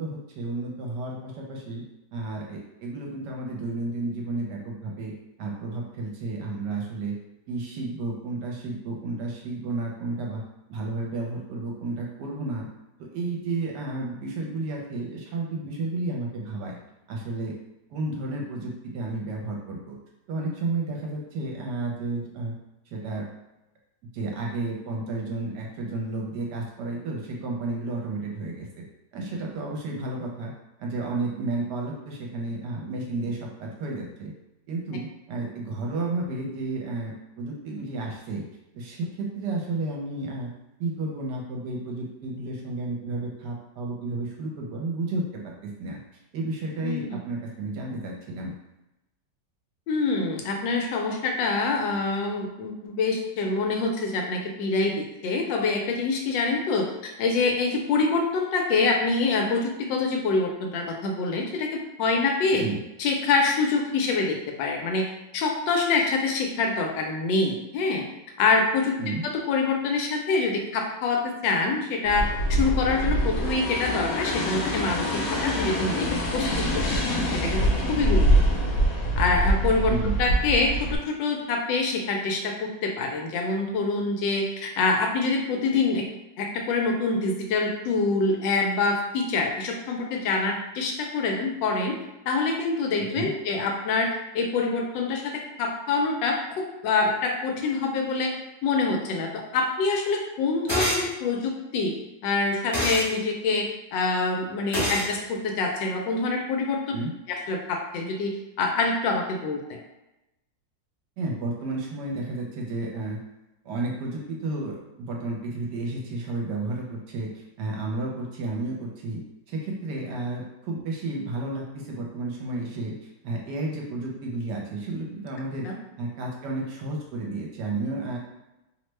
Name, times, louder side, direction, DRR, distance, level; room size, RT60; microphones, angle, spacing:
voice 1, 0.0-1.8 2.1-5.1 5.4-7.1 7.5-10.4 10.7-12.7 13.0-16.8 17.1-17.5 17.9-19.9 20.3-22.5 22.9-23.3 24.1-28.8 29.1-30.5 30.8-34.3 34.7-38.4 38.7-40.5 40.8-46.0 46.3-48.5 62.6-62.8 69.0-69.2 79.9-80.1 93.1-93.3 106.9-107.1 111.2-113.2 113.6-119.2 119.5-125.7 126.0-128.2, right 2 dB, 75° right, -1 dB, 1.2 m, -32 dB
voice 2, 46.8-47.2 49.9-62.6 63.0-68.0 68.4-68.9 69.2-78.8 79.2-79.9 80.2-86.0 86.4-92.0 92.3-98.3 98.6-101.9 102.2-106.8 107.3-108.3 108.6-109.8 125.6-125.8, left 3 dB, 85° left, 2 dB, 1.3 m, -26 dB
sound 1, 72.0-81.0, equal, 70° left, 0.9 m, -24 dB
sound 2, 100.7-101.1 102.7-103.1 104.7-105.1, equal, 20° left, 0.8 m, -26 dB
3.1 x 2.1 x 3.1 m, 0.95 s
omnidirectional pair, 1.9 m